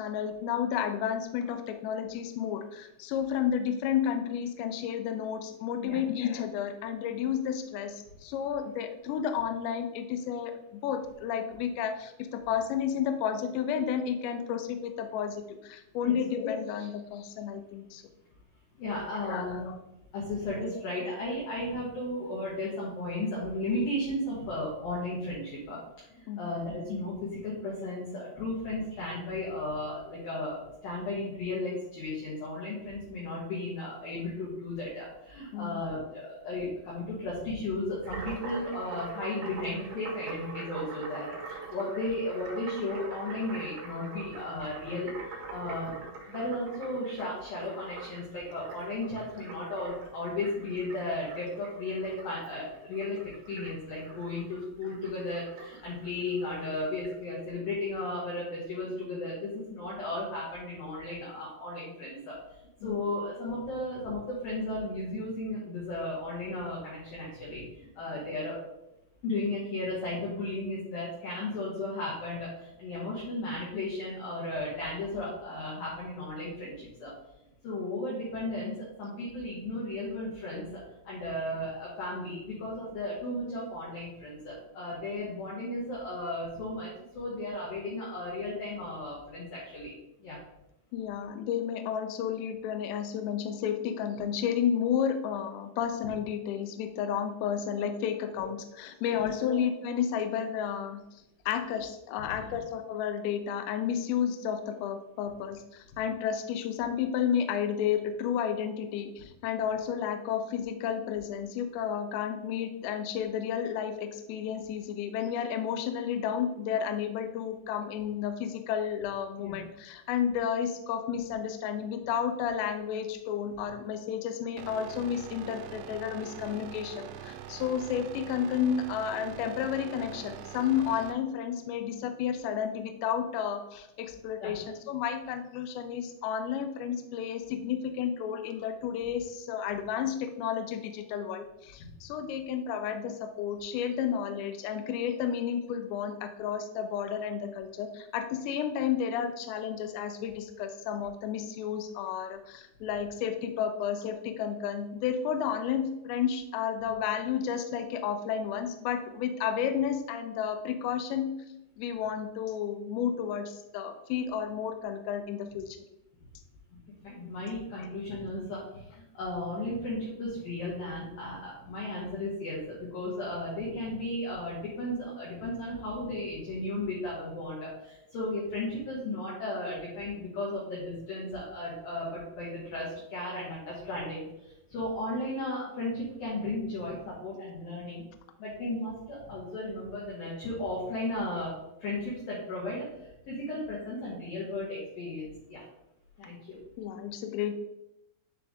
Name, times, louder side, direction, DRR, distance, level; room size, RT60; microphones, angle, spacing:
voice 1, 0.0-18.0 19.1-19.8 26.3-26.4 35.5-35.8 62.8-63.1 90.9-161.3 161.8-165.8 167.8-167.9 196.8-197.5, left 8 dB, 85° left, 7 dB, 2.5 m, -32 dB
voice 2, 18.8-19.7 20.1-25.8 26.1-53.2 53.5-62.4 62.8-68.6 69.2-77.1 77.6-80.7 81.0-89.9 90.2-90.4 97.8-97.9 99.1-99.6 102.2-102.4 119.4-119.6 134.4-134.6 167.0-184.3 184.7-188.0 188.4-191.5 191.8-195.6 196.2-196.6, left 2 dB, 65° left, -6 dB, 2.4 m, -35 dB
sound 1, 38.0-57.1, right 4 dB, 65° right, 3.1 m, -44 dB
sound 2, 124.6-131.1, right 10 dB, 85° right, 3.1 m, -44 dB
9.9 x 3.4 x 3.6 m, 0.87 s
omnidirectional pair, 5.8 m